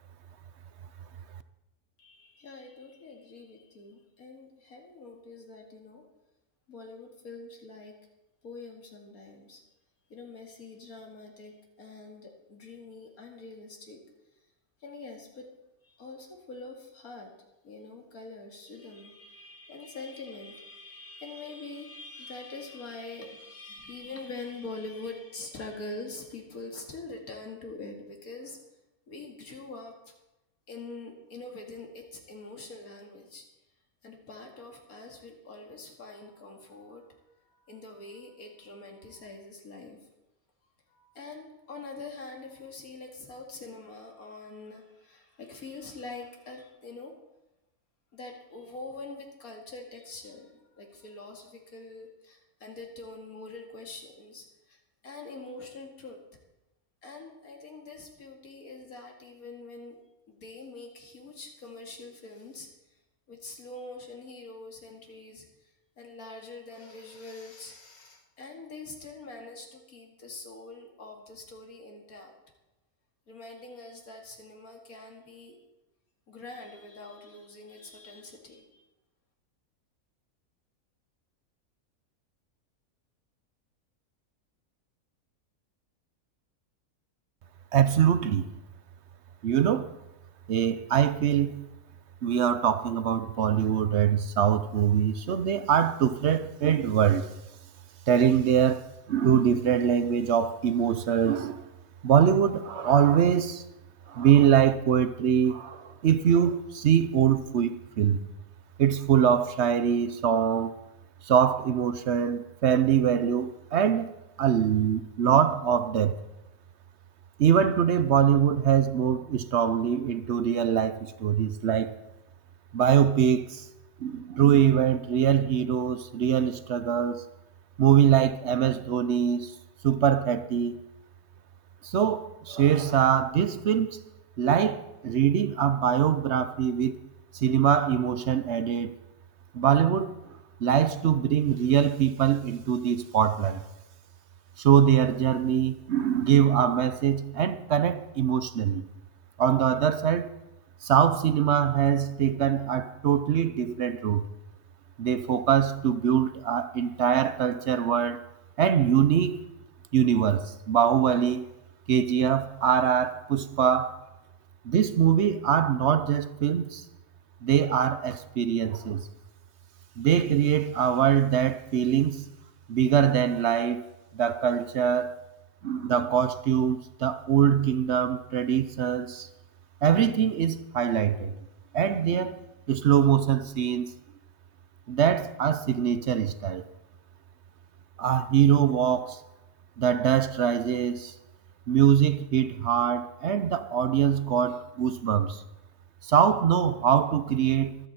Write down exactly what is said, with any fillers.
Yeah, I totally agree with you. And have you noticed that, you know, Bollywood films like poems sometimes, you know, messy, dramatic, and dreamy, unrealistic. And yes, but also full of heart, you know, colors, rhythm, and sentiment. And maybe that is why, even when Bollywood struggles, people still return to it because we grew up in, you know, within its emotional language. And a part of us will always find comfort in the way it romanticizes life. And on other hand, if you see like South cinema on like feels like a you know that woven with culture texture, like philosophical undertone, moral questions, and emotional truth. And I think this beauty is that even when they make huge commercial films with slow motion heroes, entries, and larger than visuals, and they still manage to keep the soul of the story intact, reminding us that cinema can be grand without losing its authenticity. Absolutely. You know, eh, I feel we are talking about Bollywood and South movies, so they are different in world, telling their two different language of emotions. Bollywood always been like poetry. If you see old fi- film, it's full of shairi, song, soft emotion, family value, and a lot of depth. Even today, Bollywood has moved strongly into real life stories like biopics, true event, real heroes, real struggles, movie like M S Dhoni, Super thirty. So, Shershah, these films like reading a biography with cinema emotion added. Bollywood likes to bring real people into the spotlight, show their journey, give a message, and connect emotionally. On the other side, South cinema has taken a totally different route. They focus to build an entire culture world and unique universe. Bahubali, K G F, R R, Puspa. These movies are not just films, they are experiences. They create a world that feelings bigger than life, the culture, the costumes, the old kingdom, traditions, everything is highlighted. And their slow motion scenes, that's a signature style. A hero walks, the dust rises, music hit hard, and the audience got goosebumps. South know how to create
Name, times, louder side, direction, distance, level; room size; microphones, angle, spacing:
voice 1, 2.0-6.0 6.7-7.9 8.4-9.6 10.1-14.0 14.8-15.5 15.8-17.3 17.6-28.6 29.1-29.9 30.7-33.4 34.0-37.1 37.4-40.1 40.9-47.1 48.1-56.2 57.0-60.0 60.3-63.0 63.3-72.3 73.3-75.6 76.3-78.8, left 3 dB, 75° left, 2.7 m, -44 dB
voice 2, 87.7-88.5 89.4-89.9 90.5-91.6 92.2-97.4 98.1-98.8 99.1-101.7 102.0-103.6 104.1-108.2 108.8-110.7 111.3-114.1 114.4-116.2 117.4-121.9 122.7-123.6 124.0-127.2 127.8-129.5 129.8-130.8 131.8-134.0 134.4-137.0 137.3-139.0 139.5-140.2 140.6-143.6 144.6-148.8 149.4-150.3 150.8-154.2 155.0-158.2 158.6-159.4 159.9-161.5 161.9-164.0 164.6-166.8 167.4-169.1 170.0-172.2 172.7-173.8 174.1-175.1 175.6-179.3 179.8-181.4 181.7-182.4 182.7-183.9 184.9-186.6 188.0-189.2 189.8-191.1 191.7-195.4 196.0-197.8, right 9 dB, 60° right, 0.8 m, -23 dB
25.0 x 8.5 x 4.3 m
omnidirectional pair, 1.5 m